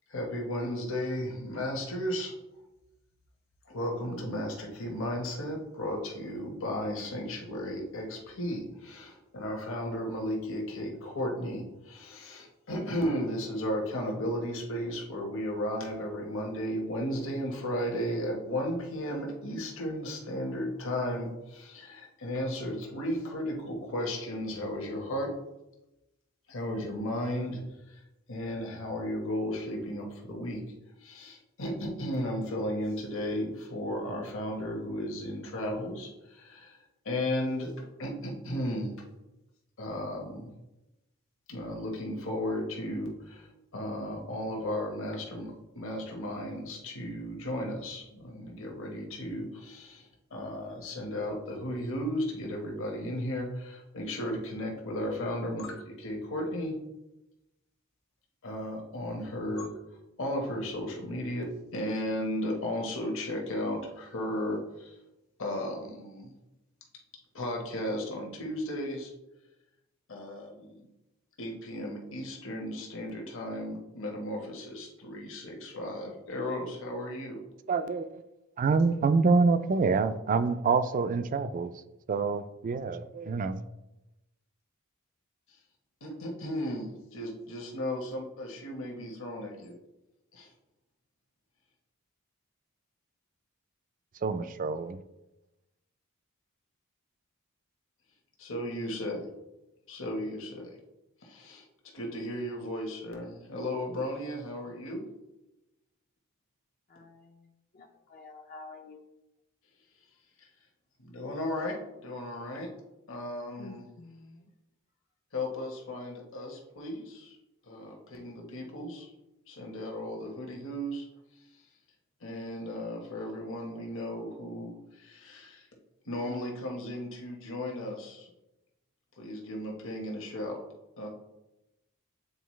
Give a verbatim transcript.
Happy Wednesday, Masters. Welcome to Master Key Mindset, brought to you by Sanctuary X P and our founder, Malikia K. Courtney. This is our accountability space where we arrive every Monday, Wednesday, and Friday at one p m Eastern Standard Time and answer three critical questions. How is your heart? How is your mind? And how are your goals shaping up for the week? I'm filling in today for our founder who is in travels. And um, uh, looking forward to uh, all of our master masterminds to join us. I'm going to get ready to uh, send out the hooey hoos to get everybody in here. Make sure to connect with our founder, Malikia K. Courtney, uh, on her all of her social media, and also check out her um, podcast on Tuesdays, um, eight p m Eastern Standard Time, Metamorphosis three sixty-five. Eros, how are you? I'm I'm doing okay. I, I'm also in travels, so yeah, you know. just just know some a shoe may be thrown at you. So much trouble. So you say. So you say. It's good to hear your voice, sir. Hello, Abronia. How are you? I'm well. How are you? I'm doing all right. Doing all right. Um, help us find us, please. Uh, ping the peoples. Send out all the hoodie hoos. And uh, for everyone we know who normally comes in to join us, please give them a ping and a shout. Uh,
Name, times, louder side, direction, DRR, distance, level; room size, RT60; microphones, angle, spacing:
voice 1, 0.1-2.3 3.6-25.3 26.5-28.0 28.3-30.6 31.0-37.7 38.0-38.9 39.8-40.5 41.5-56.8 58.4-61.4 61.7-65.0 65.4-66.3 67.3-69.1 70.1-70.9 71.4-77.4 85.5-85.6 86.0-89.8 90.3-90.5 98.4-99.3 99.9-100.8 101.2-101.6 101.9-105.0 110.4-110.5 111.0-112.7 113.1-113.9 115.3-117.4 117.6-119.1 119.5-121.1 121.5-121.6 122.2-125.7 126.0-128.3 129.2-130.6 131.0-131.1, left 1 dB, 65° left, 0 dB, 1.1 m, -35 dB
voice 2, 77.7-78.1 78.6-81.7 82.1-83.6 94.2-95.0, right 4 dB, 40° right, 12 dB, 0.3 m, -26 dB
voice 3, 107.8-109.0 113.6-114.4, left 3 dB, 40° left, 4 dB, 0.4 m, -48 dB
7.9 x 3.9 x 3.1 m, 0.96 s
head